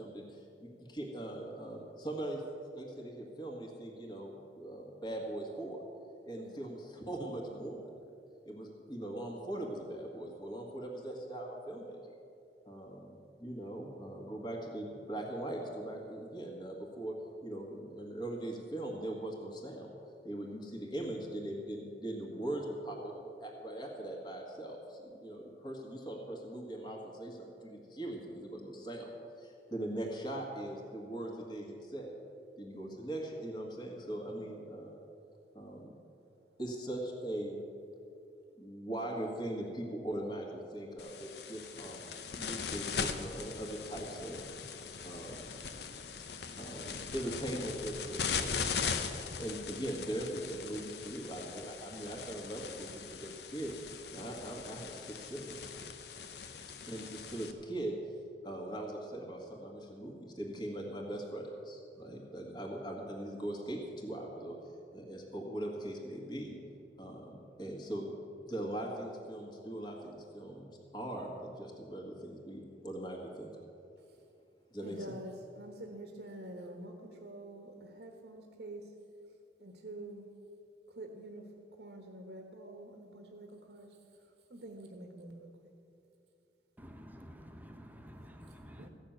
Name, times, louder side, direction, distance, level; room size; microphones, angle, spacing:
voice 1, 0.0-2.4 2.7-5.8 6.2-7.9 8.4-12.1 12.6-23.1 23.4-32.2 32.6-35.0 35.5-35.9 36.6-37.5 38.6-42.0 42.3-44.4 45.0-45.5 46.6-53.7 54.1-55.7 56.9-57.9 58.4-64.6 64.9-66.6 67.0-68.1 68.4-73.6 74.7-75.2, right 1 dB, 25° left, 1.6 m, -41 dB
sound 1, 41.0-57.5, left 6 dB, 70° left, 0.8 m, -40 dB
voice 2, 74.8-78.9 79.6-80.3 80.9-81.4 81.8-83.9 84.5-85.5 88.8-88.9, right 1 dB, 75° right, 1.3 m, -47 dB
voice 3, 86.8-88.9, equal, 10° right, 0.9 m, -50 dB
15.0 x 6.6 x 8.9 m
head